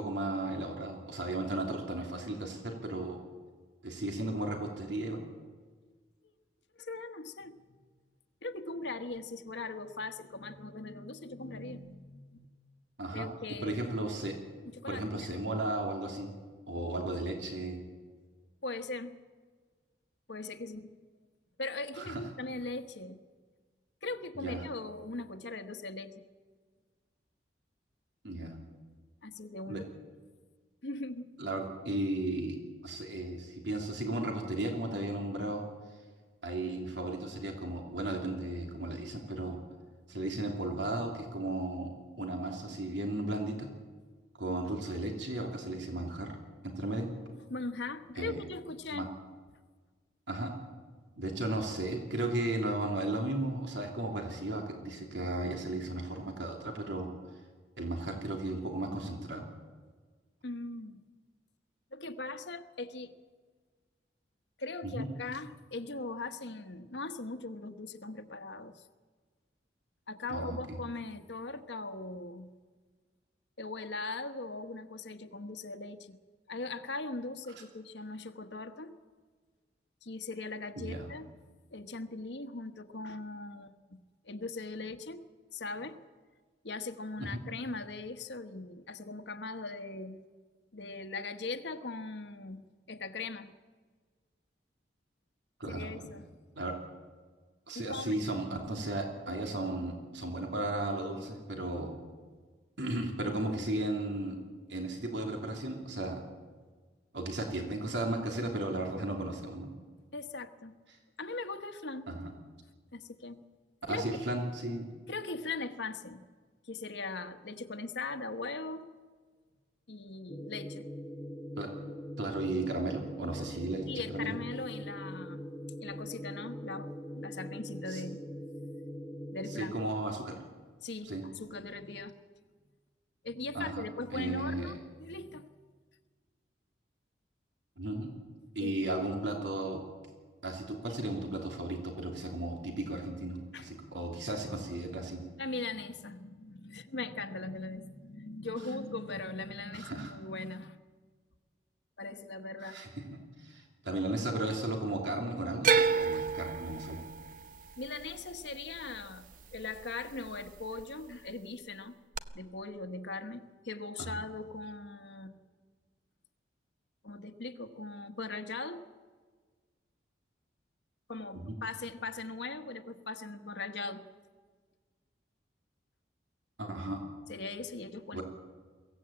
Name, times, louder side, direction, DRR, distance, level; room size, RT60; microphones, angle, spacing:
voice 1, 0.0-3.2 3.8-5.2 13.0-13.3 13.6-14.4 14.9-16.3 16.7-17.8 22.0-22.2 24.3-24.6 28.2-28.6 29.7-29.8 31.4-32.6 32.8-35.6 36.4-39.6 40.1-41.9 42.2-43.7 44.4-46.3 46.6-47.1 48.1-48.4 48.9-49.1 50.3-50.5 51.2-57.1 57.8-59.4 64.8-65.1 70.3-70.8 80.7-81.0 87.2-87.4 95.6-96.1 96.6-96.7 97.7-101.9 102.8-104.4 104.7-106.2 107.1-109.7 112.1-112.3 113.9-114.9 121.6-121.7 122.2-124.4 127.9-128.0 129.5-130.4 131.0-131.2 133.5-133.8 134.1-134.7 137.8-138.1 138.5-139.8 140.4-145.2 149.7-150.1 152.6-157.0 164.0-164.1 171.3-171.5 176.6-177.0 178.1-178.2, right 1 dB, 80° right, 2 dB, 2.9 m, -35 dB
voice 2, 6.7-7.8 8.4-12.5 13.1-13.8 14.7-15.3 18.6-19.2 20.3-21.0 21.6-23.2 24.0-26.2 29.2-29.8 30.8-31.3 47.3-49.1 60.4-61.0 61.9-63.1 64.6-68.8 70.1-72.5 73.6-76.2 76.5-79.0 80.0-81.3 81.7-84.0 84.2-85.2 85.5-86.0 86.6-90.2 90.7-93.5 95.7-96.2 97.7-98.3 110.1-110.7 111.2-112.1 112.9-113.4 113.9-114.0 115.1-116.2 116.6-118.9 119.9-120.9 123.9-125.4 125.8-128.2 129.3-129.7 130.8-132.1 133.2-135.5 138.6-138.7 143.5-143.7 145.4-150.8 152.0-152.8 157.8-159.2 159.5-162.0 162.3-165.4 167.0-168.8 171.1-174.0 177.3-178.2, left 3 dB, 75° left, 7 dB, 1.2 m, -40 dB
sound 1, 120.3-129.6, equal, 15° left, 0.9 m, -42 dB
sound 2, 155.6-159.8 160.1-160.8 162.1-162.2, right 5 dB, 45° right, 0.6 m, -30 dB
22.5 x 16.0 x 8.6 m, 1.5 s
head